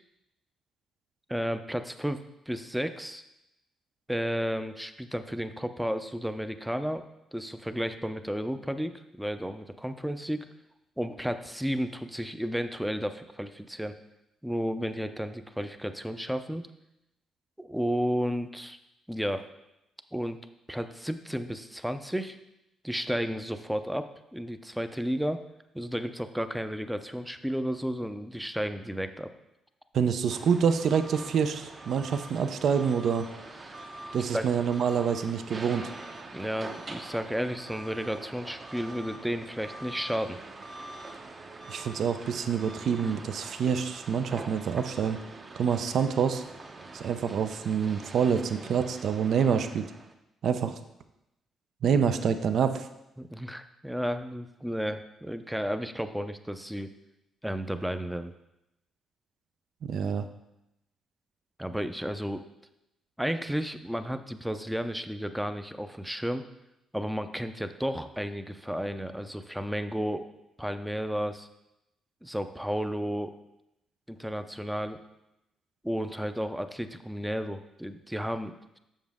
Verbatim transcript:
Äh, Platz fünf bis sechs ähm, spielt dann für den Copa Sudamericana. Das ist so vergleichbar mit der Europa League, leider auch mit der Conference League. Und Platz sieben tut sich eventuell dafür qualifizieren. Nur wenn die halt dann die Qualifikation schaffen. Und ja, und Platz siebzehn bis zwanzig, die steigen sofort ab in die zweite Liga. Also da gibt's auch gar kein Relegationsspiel oder so, sondern die steigen direkt ab. Findest du es gut, dass direkt so vier Sch- Mannschaften absteigen oder Ich das ist man ja sag, normalerweise nicht gewohnt? ja, ich sag ehrlich, so ein Relegationsspiel würde denen vielleicht nicht schaden. Ich finde es auch ein bisschen übertrieben, dass vier Sch- Mannschaften einfach absteigen. Guck mal, Santos ist einfach auf dem vorletzten Platz, da wo Neymar spielt. Einfach, Neymar steigt dann ab. Ja, ne, keine- aber ich glaube auch nicht, dass sie ähm, da bleiben werden. Ja, Aber ich, also, eigentlich, man hat die brasilianische Liga gar nicht auf dem Schirm, aber man kennt ja doch einige Vereine, also Flamengo, Palmeiras, Sao Paulo, Internacional und halt auch Atlético Mineiro. Die, die haben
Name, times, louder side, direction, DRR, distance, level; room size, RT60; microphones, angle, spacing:
voice 1, 1.3-3.2 4.1-7.0 7.3-10.4 11.0-13.9 14.4-16.6 17.6-18.8 19.1-19.5 20.1-20.4 20.7-22.4 22.8-25.4 25.7-29.3 34.2-34.4 36.3-40.4 53.2-56.9 57.4-58.3 61.6-62.4 63.2-66.4 66.9-70.3 70.6-71.5 72.2-73.3 74.1-75.0 75.8-78.5, equal, 5° right, 9 dB, 0.5 m, -32 dB
voice 2, 29.9-33.3 34.1-35.9 41.7-45.2 45.6-46.4 46.9-49.9 50.4-50.8 51.8-52.9 59.8-60.2, right 7 dB, 65° right, 9 dB, 0.5 m, -27 dB
sound 1, 30.3-50.1, right 2 dB, 35° right, 0.8 m, -44 dB
7.3 x 6.3 x 3.5 m, 0.88 s
cardioid pair, 90°, 0 cm